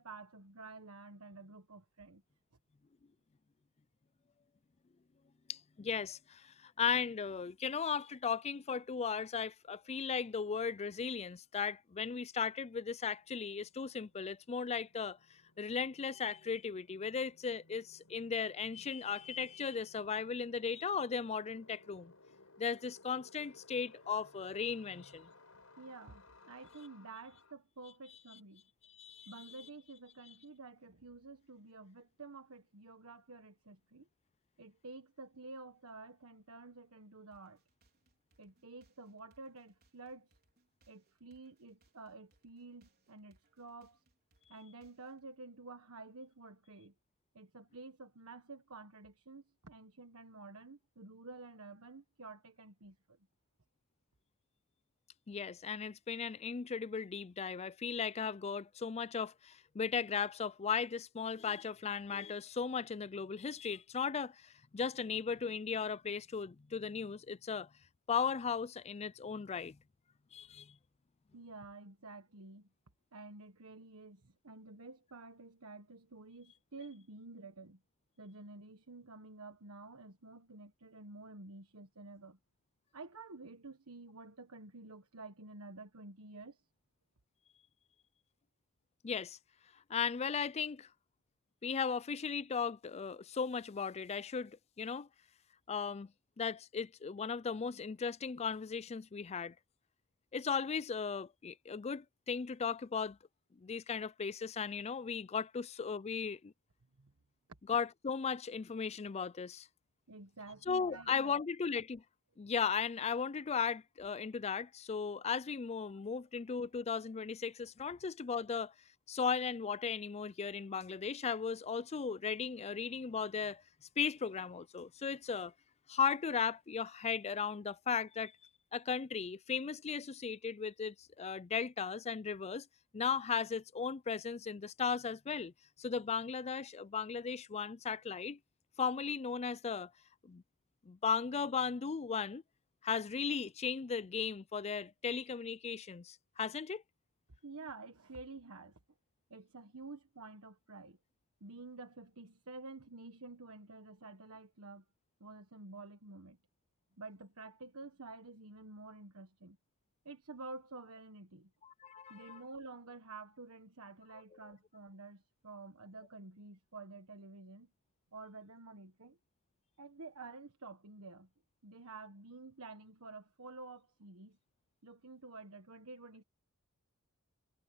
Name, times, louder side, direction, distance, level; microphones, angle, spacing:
voice 1, 0.0-2.2 25.8-28.6 29.3-34.1 34.6-37.6 38.4-40.3 40.9-44.0 44.5-46.9 47.3-53.2 71.3-72.7 73.1-77.8 78.2-82.4 82.9-86.6 107.0-107.1 110.1-111.4 147.4-148.8 149.3-151.0 151.4-154.8 155.2-156.4 157.0-159.6 160.0-161.5 162.1-167.7 168.1-169.2 169.8-171.3 171.6-174.4 174.8-176.2, right 3 dB, 80° right, 1.4 m, -50 dB
voice 2, 5.5-15.2 15.6-22.1 22.6-25.3 28.9-29.3 55.3-67.7 68.1-69.8 70.3-70.7 89.0-89.4 89.9-90.9 91.6-95.1 95.7-96.1 96.4-99.5 100.3-103.2 103.6-106.5 107.7-109.7 110.7-112.0 112.4-118.7 119.1-123.6 124.0-125.5 125.9-128.3 128.7-132.7 132.9-135.5 135.8-138.4 138.8-139.9 140.2-140.4 140.9-142.4 142.8-146.8 161.6-162.4, left 6 dB, 30° left, 0.4 m, -36 dB
sound 1, 12.3-27.5, left 3 dB, 70° left, 6.4 m, -62 dB
sound 2, 37.3-45.3, right 2 dB, 45° right, 4.4 m, -74 dB
head